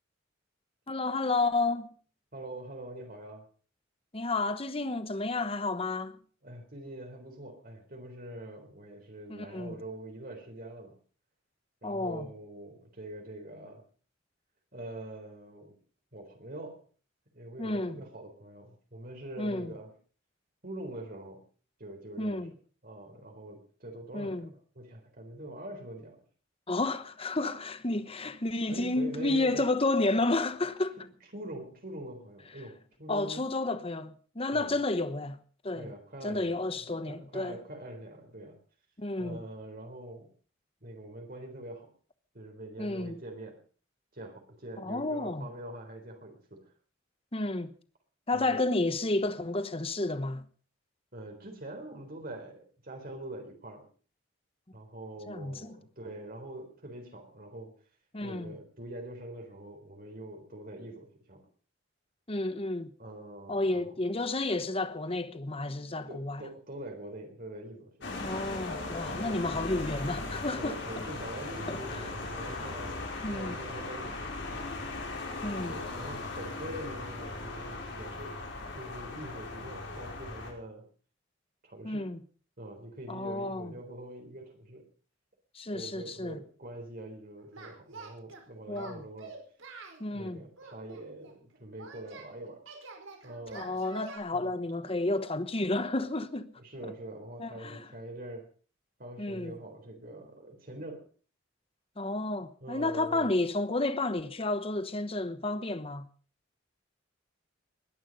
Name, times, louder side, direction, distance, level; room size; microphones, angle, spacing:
voice 1, 0.9-1.9 4.1-6.2 9.3-9.8 11.8-12.3 17.6-18.0 19.4-19.7 22.2-22.5 24.1-24.5 26.7-31.0 33.1-35.4 35.6-35.9 36.2-37.6 39.0-39.4 42.8-43.2 44.8-45.5 47.3-47.7 48.3-50.4 55.3-55.8 58.1-58.5 62.3-62.9 63.5-66.4 68.2-71.0 71.7-72.1 73.2-73.6 75.4-75.7 81.8-82.2 83.1-83.7 85.5-86.4 88.7-89.0 90.0-90.4 93.5-96.5 97.4-97.9 99.2-99.6 102.0-106.0, left 2 dB, 30° left, 1.1 m, -31 dB
voice 2, 2.3-3.5 6.4-11.0 11.8-13.8 14.7-15.8 16.1-16.8 17.3-19.9 20.6-21.4 21.8-22.4 22.8-24.5 24.8-26.2 28.7-29.7 31.3-33.4 34.5-34.8 35.7-36.7 37.1-38.6 39.2-40.3 40.8-41.9 42.3-43.6 44.1-46.7 48.3-48.6 51.1-53.8 54.7-57.7 58.2-61.4 63.0-63.9 66.1-68.2 69.1-69.4 70.5-74.7 75.7-78.4 78.8-80.8 81.6-82.0 82.6-84.8 85.7-89.4 90.1-92.6 93.2-93.8 94.3-94.5 96.6-98.5 99.0-101.0 102.6-103.3, right 1 dB, 50° right, 3.9 m, -44 dB
sound 1, 68.0-80.5, left 2 dB, 60° left, 5.3 m, -38 dB
Singing, 87.5-88.4 88.7-90.0 90.6-92.3 92.7-94.2, right 4 dB, 90° right, 5.1 m, -47 dB
21.0 x 11.0 x 5.3 m
head